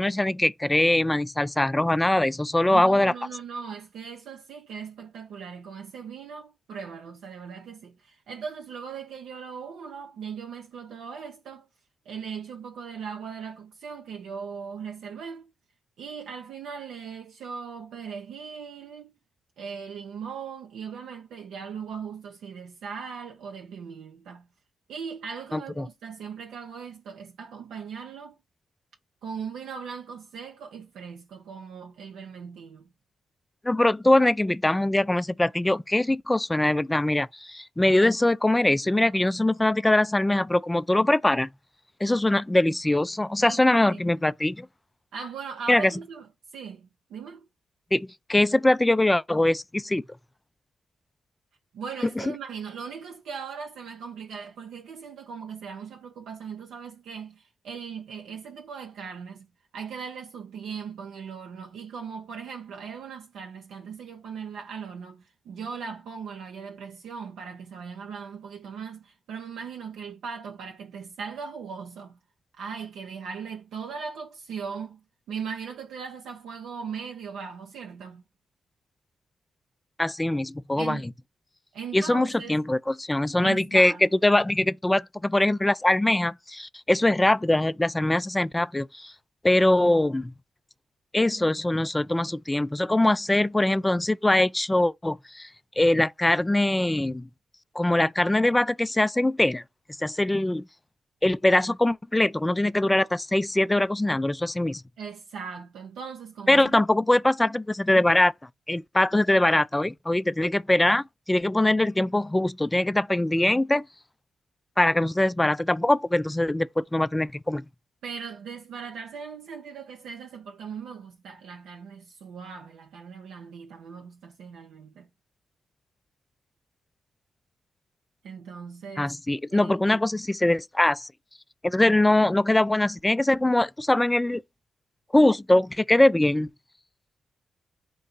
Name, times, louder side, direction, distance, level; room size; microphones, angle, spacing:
voice 1, 0.0-3.1 25.5-25.8 33.6-41.5 42.0-44.7 45.7-45.9 47.9-50.0 80.0-81.0 81.9-89.1 89.4-90.3 91.1-95.5 95.8-97.3 97.8-99.6 100.0-100.6 101.2-104.8 106.5-108.3 108.7-113.8 114.8-117.6 129.0-131.1 131.6-134.4 135.1-136.5, left 1 dB, 15° left, 0.3 m, -22 dB
voice 2, 2.7-11.7 12.1-15.5 16.0-19.1 19.6-24.5 24.9-28.4 29.2-32.9 43.4-44.0 45.1-46.3 46.5-47.4 51.7-59.5 59.7-72.2 72.5-75.0 75.3-78.2 80.8-81.0 81.7-82.6 83.4-84.0 105.0-106.7 118.0-125.1 128.2-129.2 129.5-130.0, right 6 dB, 85° right, 0.6 m, -39 dB
4.5 x 2.7 x 3.8 m
supercardioid pair, 55°, 0 cm